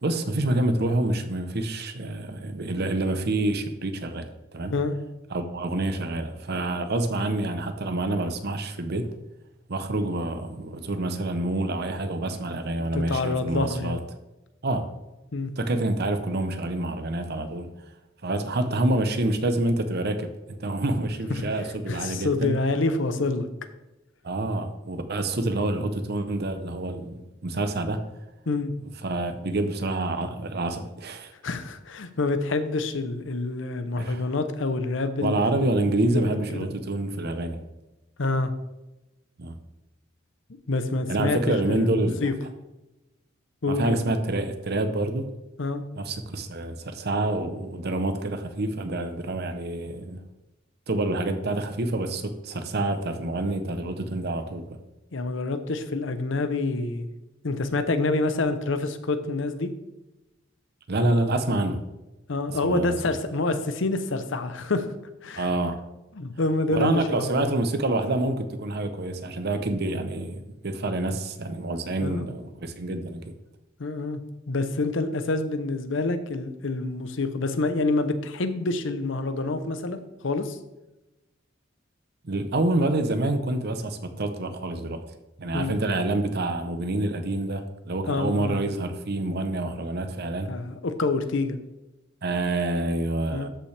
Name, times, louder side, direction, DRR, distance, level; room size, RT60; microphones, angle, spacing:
voice 1, 0.0-4.7 5.3-9.1 9.7-14.0 14.6-14.9 15.6-17.7 18.2-22.6 24.2-28.0 29.0-31.3 34.0-34.2 35.2-37.6 39.4-39.5 41.1-42.2 43.7-45.3 45.9-50.2 50.9-54.7 60.9-61.8 62.6-63.1 65.3-65.8 66.7-73.3 82.2-85.0 85.4-90.5 92.2-93.5, right 2 dB, 55° right, 8 dB, 0.8 m, -27 dB
voice 2, 12.9-14.0 15.3-15.5 21.9-23.5 28.5-28.7 31.4-35.7 36.1-36.7 38.2-38.5 40.7-42.3 43.6-44.0 45.6-45.8 55.1-57.1 57.4-59.7 61.0-61.2 61.5-61.6 62.3-64.9 65.2-65.5 66.2-67.4 72.0-72.3 73.8-74.2 74.5-80.6 85.5-85.7 88.1-88.6 90.5-91.6 93.3-93.5, left 3 dB, 70° left, 10 dB, 0.7 m, -27 dB
13.0 x 5.6 x 3.4 m, 0.99 s
head